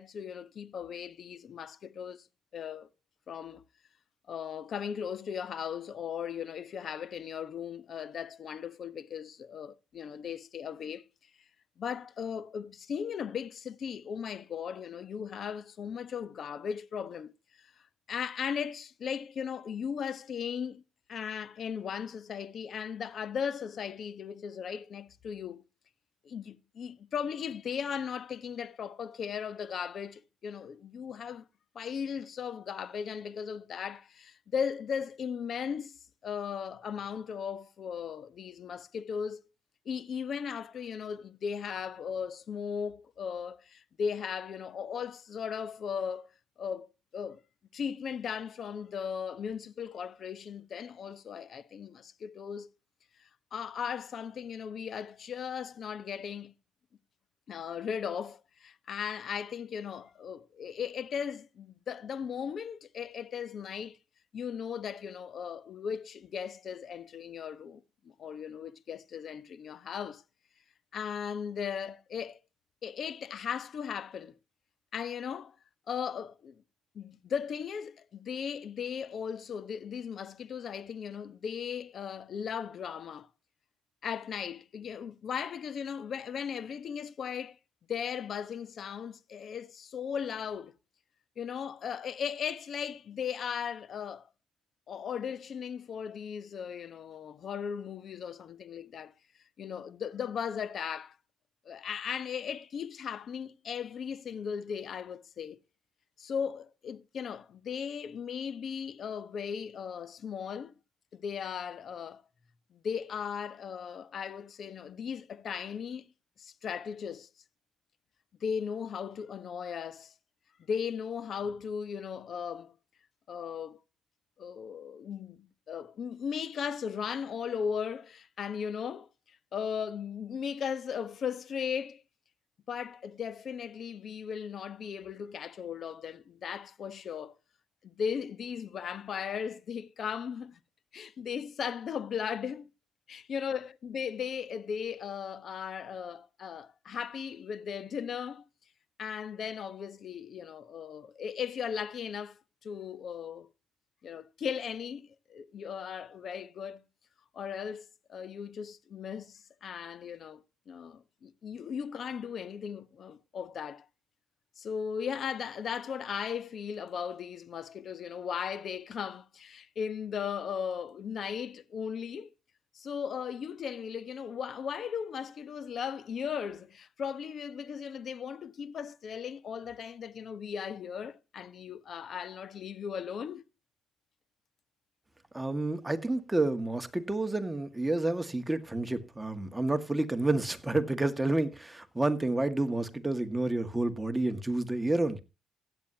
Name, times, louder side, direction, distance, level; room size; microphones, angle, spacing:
voice 1, 0.0-2.3 2.5-2.9 3.3-3.6 4.3-11.0 11.8-17.3 17.6-17.7 18.1-20.8 21.1-25.6 26.2-31.4 31.7-39.4 39.8-46.3 46.6-46.9 47.1-47.4 47.7-52.7 53.2-56.5 57.5-64.0 64.3-67.8 68.2-70.2 70.9-72.4 72.8-74.3 74.9-75.6 75.9-76.6 76.9-83.3 84.0-87.6 87.9-90.7 91.4-94.3 94.9-99.1 99.6-101.2 101.6-105.6 106.2-110.8 111.1-112.2 112.7-116.1 116.4-117.3 118.4-120.1 120.6-122.7 123.3-123.8 124.4-132.0 132.7-137.3 137.8-140.6 140.9-142.7 143.1-148.5 149.0-153.5 154.0-156.8 157.3-163.9 164.6-172.3 172.7-183.4, left 7 dB, 60° left, 1.1 m, -37 dB
voice 2, 185.3-195.2, right 2 dB, 10° right, 1.9 m, -29 dB
16.0 x 9.7 x 2.9 m
cardioid pair, 90°, 0 cm